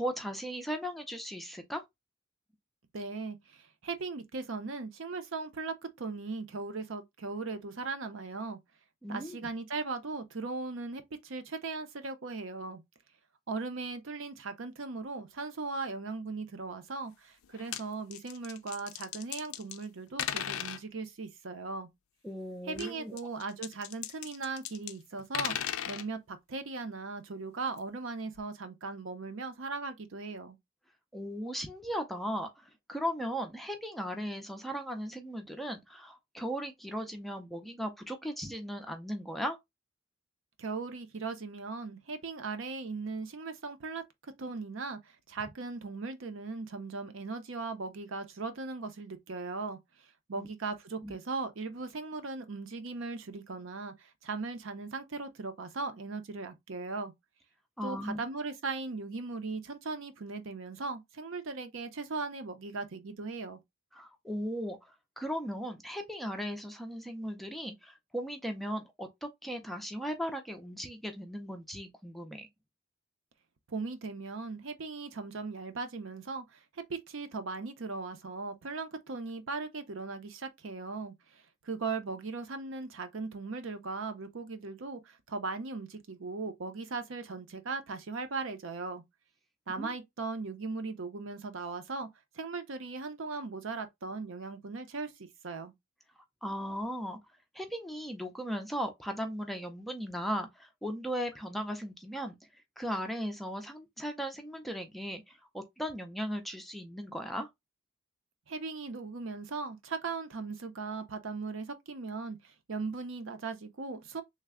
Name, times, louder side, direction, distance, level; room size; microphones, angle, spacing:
voice 1, 0.0-1.8 9.0-9.5 22.2-23.2 31.1-39.6 50.3-50.5 51.0-51.1 57.8-58.2 63.9-72.5 89.8-89.9 96.4-97.2 97.5-107.5, equal, ahead, 0.4 m, -37 dB
voice 2, 2.9-8.6 9.1-12.8 13.5-21.9 22.7-30.6 40.6-57.1 57.8-63.6 73.7-89.0 89.7-92.1 92.3-95.7 108.5-114.2, right 3 dB, 65° right, 0.6 m, -38 dB
sound 1, 17.4-17.8 18.1-19.8 20.2-20.8 22.7-24.9 25.2-26.1 27.8-27.9 28.4-28.5, left 10 dB, 80° left, 0.4 m, -37 dB
3.2 x 2.1 x 3.5 m
head